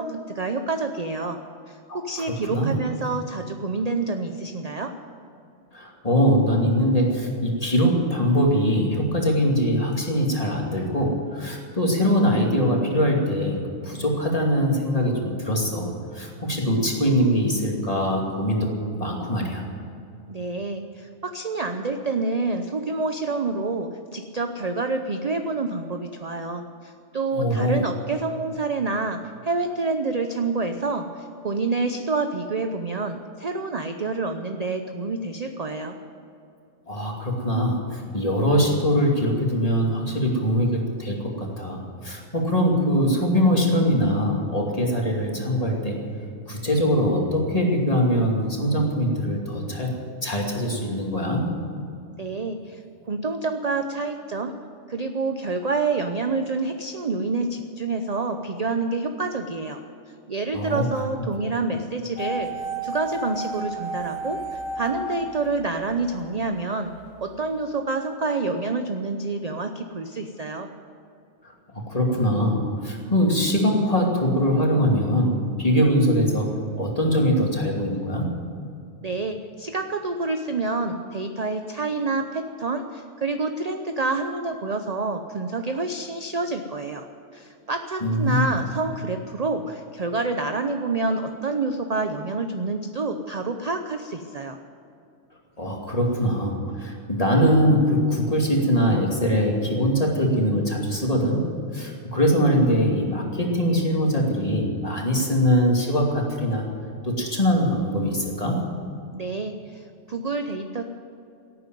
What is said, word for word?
노트가 효과적이에요. 혹시 그렇구나. 기록하면서 자주 고민되는 점이 있으신가요? 어, 난 있는데 이 기록 방법이 효과적인지 확신이 잘 안 들고 또 새로운 아이디어가 필요할 때 그 부족하다는 생각이 좀 들었어. 혹시 놓치고 있는 게 있을까 고민도 많고 말이야. 네, 확신이 안 될 때는 소규모 실험으로 직접 결과를 비교해 보는 방법이 좋아요. 또 다른 어, 업계 성공 사례나 해외 트렌드를 참고해서 본인의 시도와 비교해 보면 새로운 아이디어를 얻는 데 도움이 되실 거예요. 아, 그렇구나. 여러 시도를 기록해 두면 확실히 도움이 될 것 같아. 어, 그럼 그 소규모 실험이나 업계 사례를 참고할 때 구체적으로 어떻게 비교하면 그 성장 포인트를 더 잘 찾을 수 있는 거야? 네, 공통점과 차이점, 그리고 결과에 영향을 준 핵심 요인에 집중해서 비교하는 게 효과적이에요. 예를 어, 들어서 그래. 동일한 메시지를 두 가지 방식으로 전달하고 반응 데이터를 나란히 정리하면 어떤 요소가 성과에 영향을 줬는지 명확히 볼 수 있어요. 어, 그렇구나. 그 시각화 도구를 활용하면 비교 분석에서 어떤 점이 더 잘 보이는 거야? 네, 시각화 도구를 쓰면 데이터의 차이나 패턴, 그리고 트렌드가 한눈에 보여서 분석이 훨씬 쉬워질 거예요. 바 차트나 음, 선 그래프로 결과를 나란히 보면 어떤 요소가 영향을 줬는지도 바로 파악할 수 있어요. 어, 그렇구나. 나는 그 구글 시트나 엑셀에 기본 차트 기능을 자주 쓰거든. 그래서 말인데 이 마케팅 실무자들이 많이 쓰는 시각화 툴이나 또 추천하는 방법이 있을까? 네, 구글 데이터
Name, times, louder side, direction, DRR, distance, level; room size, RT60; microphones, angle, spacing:
voice 1, 0.0-1.4 1.7-4.9 20.3-36.0 52.2-52.8 53.1-54.5 54.9-59.8 60.3-62.5 62.8-64.4 64.8-66.9 67.2-70.7 79.0-87.1 87.3-94.6 109.1-110.8, right 3 dB, 40° right, 6 dB, 0.6 m, -28 dB
voice 2, 1.9-2.8 5.7-19.6 27.3-27.8 36.9-46.0 46.5-49.9 50.2-51.4 60.5-60.9 71.9-78.3 88.0-88.5 95.6-101.5 101.7-106.6 107.0-108.6, equal, 25° left, -1 dB, 2.7 m, -22 dB
sound 1, 62.2-66.3 66.5-66.6, right 2 dB, 65° left, 1.7 m, -32 dB
17.0 x 9.2 x 9.2 m, 2.5 s
omnidirectional pair, 1.4 m